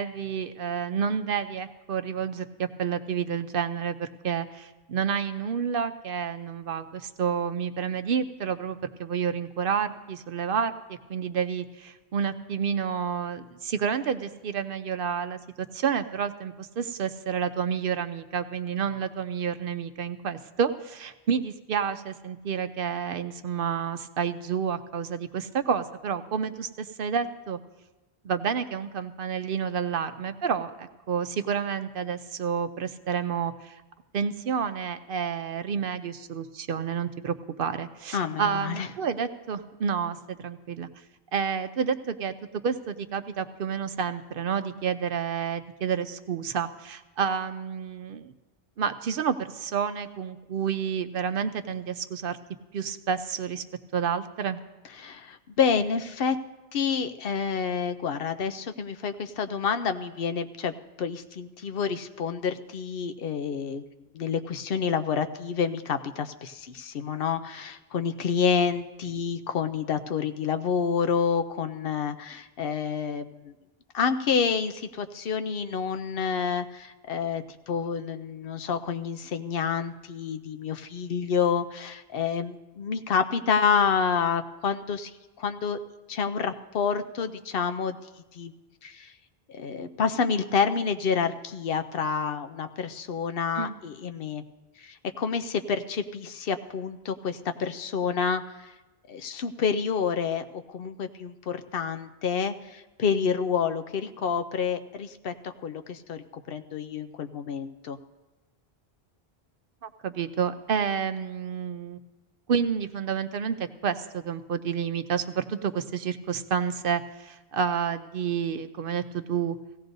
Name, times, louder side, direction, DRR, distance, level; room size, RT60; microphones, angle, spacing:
voice 1, 0.0-27.6 28.2-33.8 34.1-40.9 41.3-42.3 42.6-48.3 48.8-52.4 52.7-53.6 53.9-54.6 93.5-93.8 109.8-112.0 112.5-119.6, right 7 dB, 65° right, 10 dB, 0.7 m, -29 dB
voice 2, 38.1-38.9 55.0-56.4 56.7-60.7 61.0-63.8 64.1-73.5 73.9-85.1 85.4-85.8 86.1-88.0 88.3-88.5 88.8-89.1 89.5-94.4 94.8-98.7 99.1-108.0, left 6 dB, 65° left, 9 dB, 0.8 m, -28 dB
17.0 x 16.0 x 2.6 m, 1.1 s
omnidirectional pair, 1.0 m